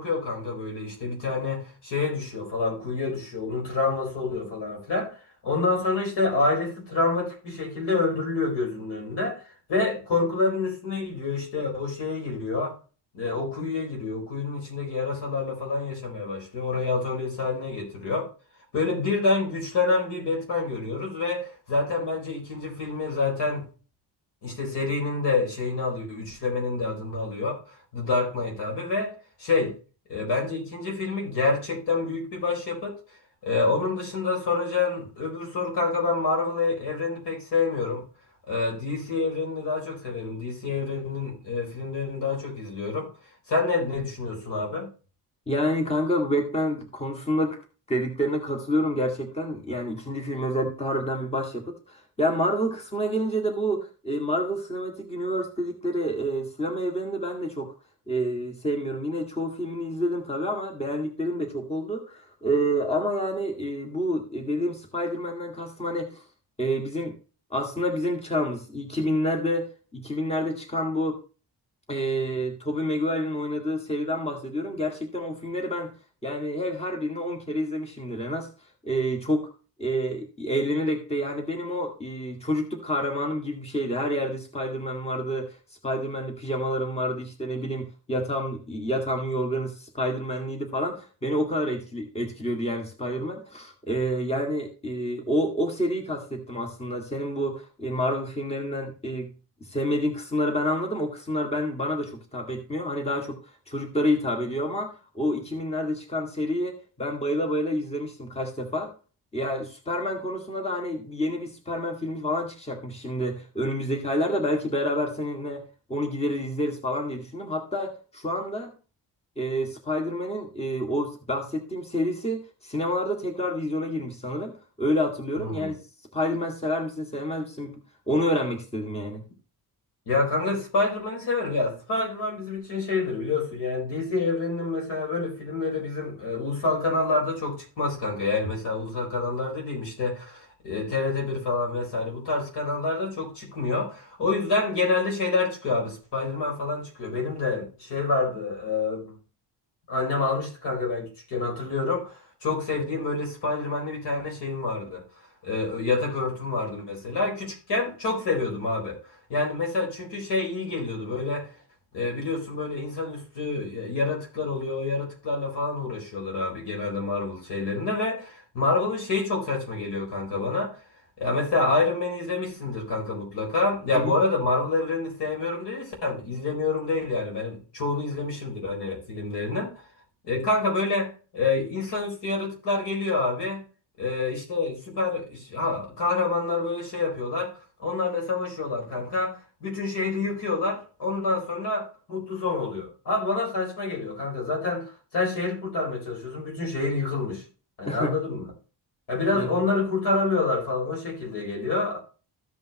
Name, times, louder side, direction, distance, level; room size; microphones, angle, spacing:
voice 1, 0.0-5.2 5.4-9.4 9.7-12.7 13.1-18.3 18.7-23.7 24.4-27.6 27.9-29.1 29.4-29.8 30.1-32.9 33.4-38.0 38.5-43.1 43.5-44.9 125.4-125.8 130.1-149.2 149.9-155.0 155.4-159.0 159.3-161.5 161.9-170.8 171.2-179.7 180.2-183.6 184.0-187.5 187.8-197.4 197.8-198.4 199.1-202.0, left 3 dB, 80° left, 4.4 m, -27 dB
voice 2, 45.5-47.6 47.9-57.7 58.1-66.2 66.6-67.1 67.5-71.2 71.9-75.9 76.2-78.5 78.8-79.5 79.8-85.6 85.8-99.3 99.7-103.4 103.7-108.9 109.3-115.6 115.9-118.7 119.4-125.8 126.1-127.8 128.1-129.2 173.9-174.2 197.8-198.1 199.3-199.5, equal, 15° left, 2.0 m, -28 dB
14.5 x 5.4 x 2.9 m
wide cardioid pair, 140°, 40 cm